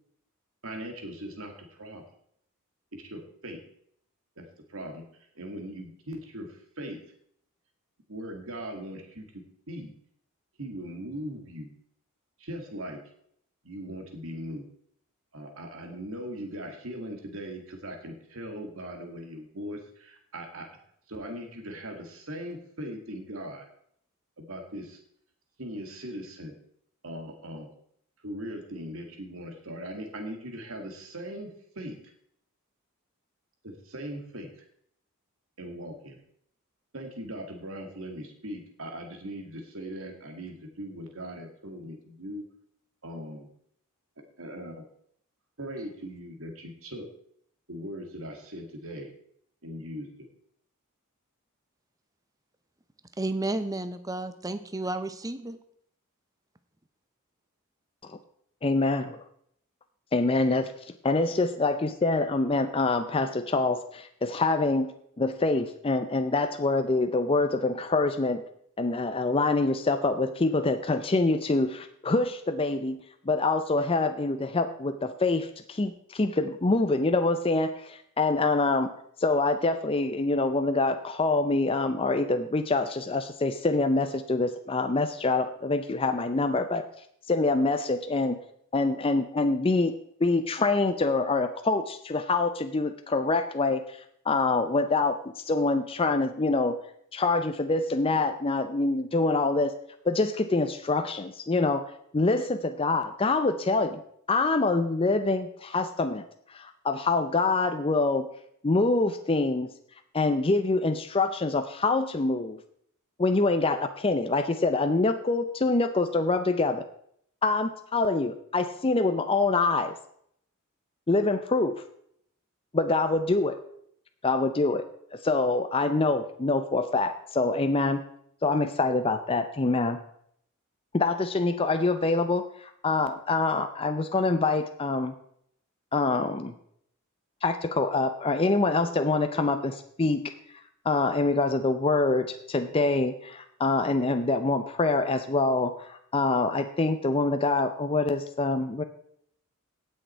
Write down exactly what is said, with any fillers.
Financials is not the problem. It's your faith that's the problem. And when you get your faith where God wants you to be, he will move you just like you want to be moved. Uh, I, I know you got healing today because I can tell by the way your voice. I, I so I need you to have the same faith in God about this senior citizen uh, uh, career thing that you want to start. I need I need you to have the same faith, the same faith, and walk in it. Thank you, Doctor Brown, for letting me speak. I, I just needed to say that. I needed to do what God had told me to do. Um, and I pray to you that you took the words that I said today and used them. Amen, man of God. Thank you. I receive it. Amen. Amen. That's, and it's just like you said, um, man, um, Pastor Charles, is having the faith, and, and that's where the, the words of encouragement and uh, aligning yourself up with people that continue to push the baby, but also have you know, to help with the faith to keep keep it moving. You know what I'm saying? And and um, so I definitely, you know, woman of God, call me um, or either reach out. Just I should say, send me a message through this uh, messenger. I don't think you have my number, but send me a message and and and and be be trained or, or a coach to how to do it the correct way uh, without someone trying to, you know, charge you for this and that, not you know, doing all this, but just get the instructions, you know, listen to God. God will tell you. I'm a living testament of how God will move things and give you instructions of how to move when you ain't got a penny. Like you said, a nickel, two nickels to rub together. I'm telling you, I seen it with my own eyes, living proof, but God will do it. God will do it. So I know, know for a fact. So amen. So I'm excited about that. Amen. Doctor Shanika, are you available? Uh, uh, I was going to invite um, um, Tactical up or anyone else that want to come up and speak uh, in regards to the word today uh, and, and that want prayer as well. Uh, I think the woman of God, what is, um, what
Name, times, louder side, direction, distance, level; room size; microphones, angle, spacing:
voice 1, 0.6-2.0 2.9-3.6 4.4-5.0 5.4-7.0 8.1-9.9 10.6-11.7 12.4-13.0 13.6-14.7 15.3-20.7 21.1-23.7 24.4-25.0 25.6-26.5 27.0-27.7 28.2-32.0 33.6-34.5 35.6-36.2 36.9-42.4 43.0-43.5 44.4-44.8 45.6-47.1 47.7-49.1 49.6-50.3, equal, 65° right, 2.2 m, -39 dB
voice 2, 53.2-55.6, right 2 dB, 15° right, 0.7 m, -32 dB
voice 3, 58.6-59.2 60.1-60.7 61.0-64.9 65.2-68.4 68.8-73.0 73.3-78.9 79.2-86.8 87.3-88.4 88.7-89.9 90.2-94.0 94.3-96.8 97.1-99.7 100.0-104.0 104.3-108.3 108.6-109.7 110.1-112.6 113.2-116.8 117.4-119.9 121.1-121.7 122.7-123.6 124.2-124.9 125.1-128.0 128.4-130.0 130.9-135.1 135.9-136.5 137.4-140.3 140.8-148.8, left 3 dB, 25° left, 0.5 m, -25 dB
17.0 x 6.5 x 4.5 m
head